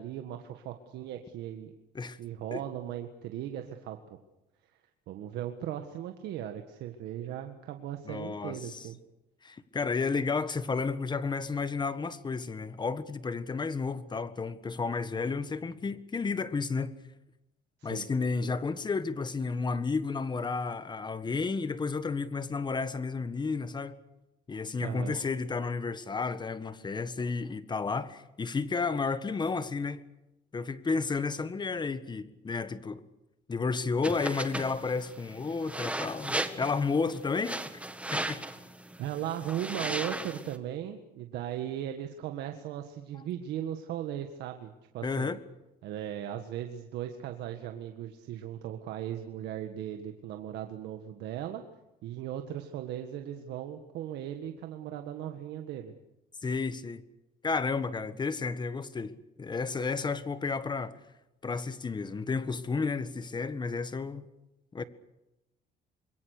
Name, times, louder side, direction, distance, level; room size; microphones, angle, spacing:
voice 1, 0.0-1.7 2.2-4.0 4.7-4.8 5.1-9.0 17.8-18.1 24.8-25.2 39.0-45.4 45.8-51.6 52.0-55.9, right 11 dB, 80° right, 1.7 m, -37 dB
voice 2, 8.1-8.8 9.4-16.9 17.8-24.0 24.5-30.0 30.5-33.0 33.5-37.6 38.1-38.4 43.1-43.2 45.0-45.4 56.4-57.0 57.4-60.9 61.4-64.2 64.7-64.8, left 4 dB, 25° left, 1.6 m, -32 dB
sound 1, 34.0-40.6, right 1 dB, 5° right, 1.8 m, -37 dB
26.5 x 22.5 x 6.7 m
cardioid pair, 110°, 17 cm